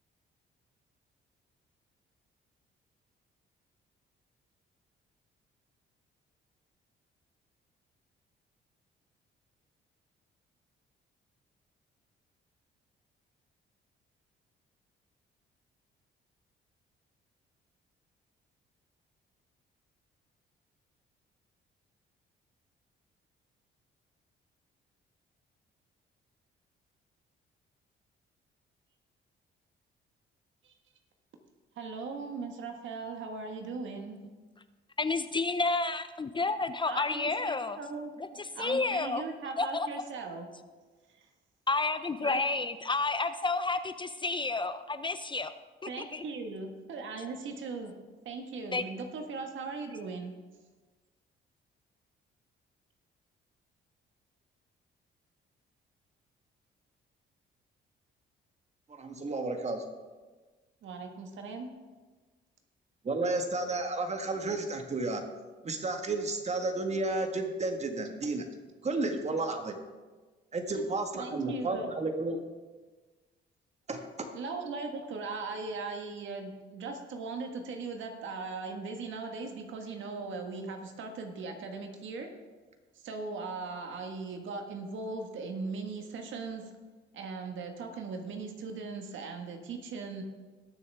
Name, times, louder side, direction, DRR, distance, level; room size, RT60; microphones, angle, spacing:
voice 1, 31.8-34.2 36.9-38.1 38.5-40.5 42.2-42.4 45.9-47.9 48.2-50.3 60.8-61.7 70.7-70.8 71.1-71.9 74.3-82.3 83.0-86.6 87.1-90.2, right 4 dB, 75° right, 4 dB, 1.6 m, -39 dB
voice 2, 35.0-37.8 38.2-39.2 39.6-39.9 41.7-45.5 45.8-46.2 48.7-48.8, left 3 dB, 25° left, 11 dB, 0.5 m, -30 dB
voice 3, 58.9-59.8 63.0-65.2 65.6-68.5 68.8-69.8 70.5-72.4 73.9-74.1, right 2 dB, 35° right, 5 dB, 1.6 m, -32 dB
19.5 x 6.9 x 3.5 m, 1.3 s
cardioid pair, 90°, 20 cm